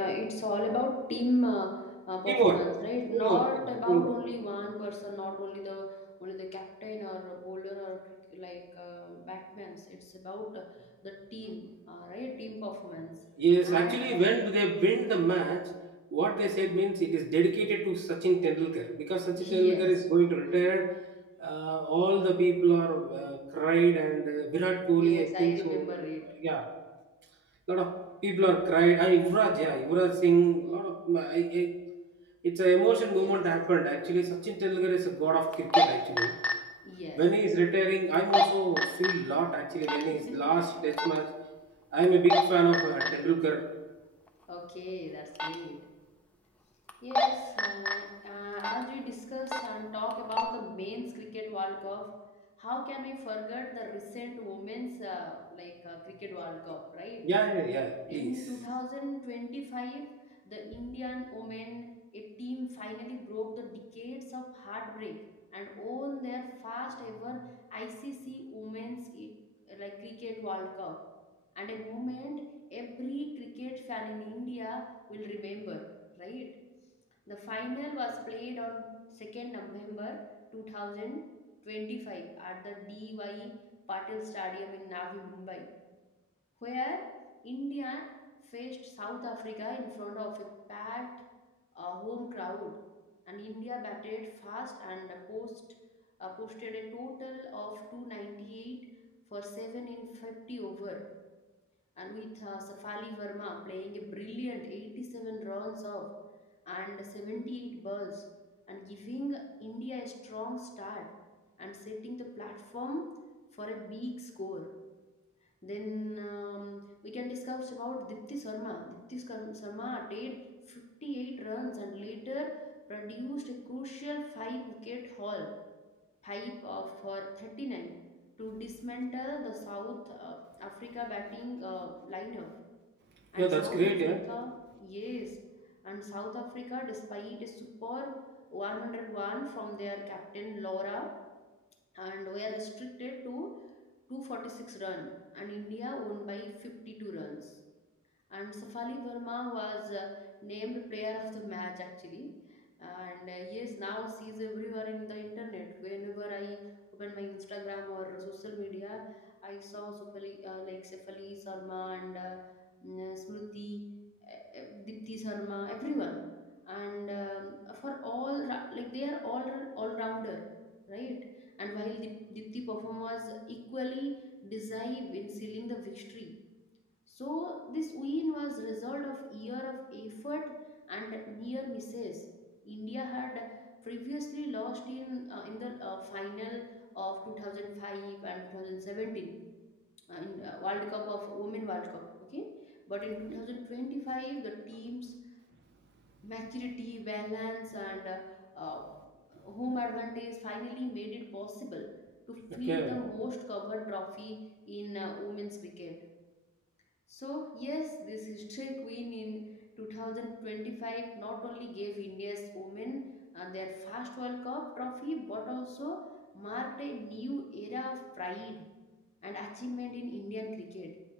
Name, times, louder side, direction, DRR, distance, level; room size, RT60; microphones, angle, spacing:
voice 1, 0.0-13.2 13.7-14.3 19.4-19.9 25.0-26.3 33.1-33.4 36.8-37.2 40.1-40.8 44.5-45.8 47.0-52.1 52.6-57.2 58.1-65.2 65.5-69.3 69.7-71.0 71.6-75.9 76.1-76.5 77.3-80.2 80.5-81.3 81.6-83.5 83.9-85.7 86.6-87.0 87.4-88.1 88.5-91.1 91.7-92.7 93.3-95.6 96.2-98.8 99.3-101.0 102.0-106.1 106.7-108.2 108.7-111.1 111.6-113.1 113.6-114.7 115.6-122.6 122.9-125.5 126.2-127.9 128.4-132.5 133.3-135.4 135.8-138.2 138.5-141.1 141.9-143.5 144.1-147.6 148.3-150.1 150.4-152.3 152.8-156.6 156.9-162.4 162.8-163.8 164.2-166.2 166.7-170.4 170.9-171.2 171.6-176.3 177.1-180.6 180.9-182.2 182.6-183.6 183.8-186.7 186.9-189.3 190.1-192.5 192.9-195.1 196.2-198.2 198.5-198.9 199.3-201.9 202.3-205.9 207.1-209.5 209.8-216.0 216.3-218.6 219.2-220.9, left 1 dB, 30° left, 2 dB, 0.8 m, -39 dB
voice 2, 2.3-2.6 3.1-3.4 3.9-4.1 13.4-15.7 16.1-20.9 21.4-26.0 26.4-26.7 27.7-27.9 28.2-31.8 32.4-36.4 37.2-41.3 41.9-43.6 57.2-58.3 133.4-134.2 202.7-203.0, right 4 dB, 50° right, 7 dB, 0.5 m, -27 dB
sound 1, 33.5-33.6 35.5-35.9 36.2-36.5 38.1-38.5 38.8-39.1 39.8-40.0 40.9-41.2 42.0-42.4 42.7-43.1 45.4-45.5 46.9-47.3 47.6-48.0 48.6-48.8 49.5-49.7 50.1-50.4, left 2 dB, 5° left, 0.3 m, -26 dB
8.5 x 5.4 x 2.9 m, 1.2 s
head